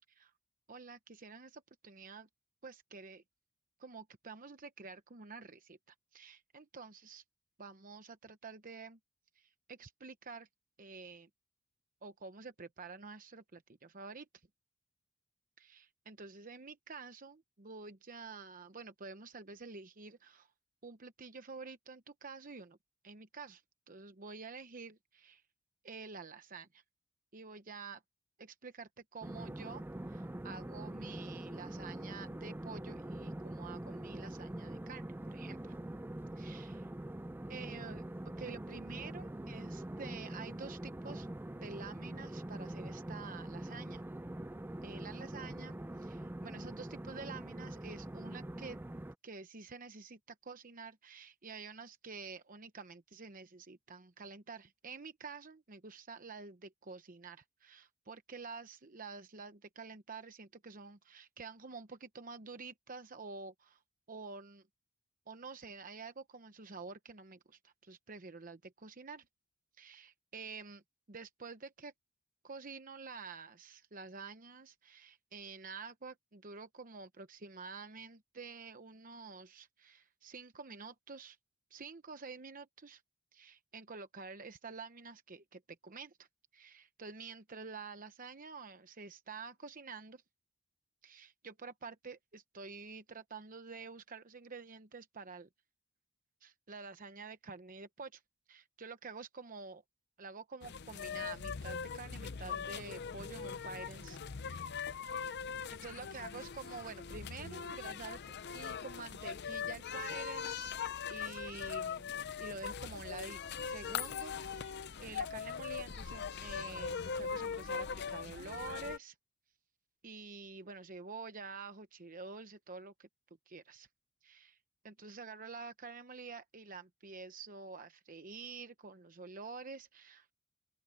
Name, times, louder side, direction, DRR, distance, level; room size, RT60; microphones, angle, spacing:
voice 1, 0.7-2.3 2.6-3.2 3.8-7.2 7.6-9.0 9.4-10.5 10.8-11.3 12.0-14.3 15.6-20.5 20.8-22.8 23.0-23.6 23.9-25.4 25.8-26.8 27.3-28.0 28.4-35.8 36.4-36.9 37.5-38.0 38.4-41.3 41.6-44.0 44.8-48.8 49.2-63.8 64.1-64.6 65.3-69.2 69.8-70.8 71.1-71.9 72.4-81.4 81.7-83.0 83.3-86.3 86.5-90.2 91.0-95.5 96.4-98.2 98.5-99.8 100.2-104.6 105.7-110.7 111.1-112.1 112.4-119.1 120.0-123.1 123.5-123.9 124.2-124.6 124.8-130.3, right 4 dB, 40° right, 0.9 m, -49 dB
sound 1, 29.2-49.1, right 1 dB, 10° right, 0.4 m, -44 dB
sound 2, 100.6-119.0, left 6 dB, 50° left, 0.6 m, -41 dB
open air
head